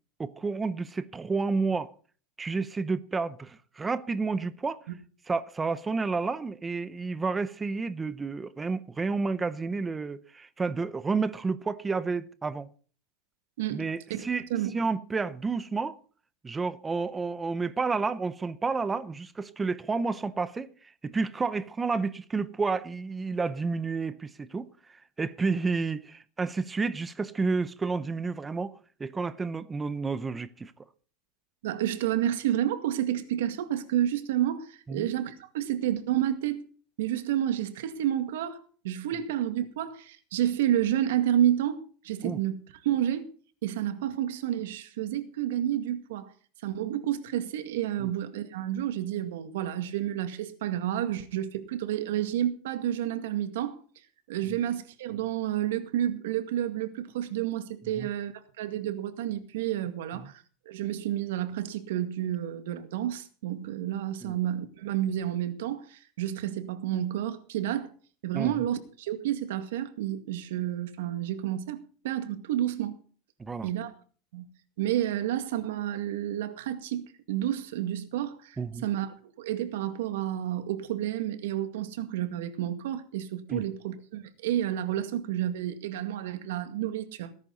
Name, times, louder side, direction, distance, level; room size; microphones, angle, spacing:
voice 1, 0.2-1.9 2.4-4.8 5.3-12.7 13.7-14.5 14.7-16.0 16.4-20.7 21.0-28.7 29.0-30.7 34.9-35.1 42.2-42.4 48.0-48.1 58.0-58.1 60.1-60.3 64.2-64.4 68.3-68.6 73.4-73.7 78.6-78.9 83.5-83.6, right 4 dB, 10° right, 0.7 m, -30 dB
voice 2, 31.6-36.6 37.0-43.3 43.6-46.3 46.6-53.8 54.3-67.9 68.2-71.8 72.0-73.0 73.6-73.9 74.3-74.5 74.8-87.3, right 11 dB, 75° right, 2.0 m, -30 dB
18.5 x 11.0 x 4.1 m
supercardioid pair, 170°, 0 cm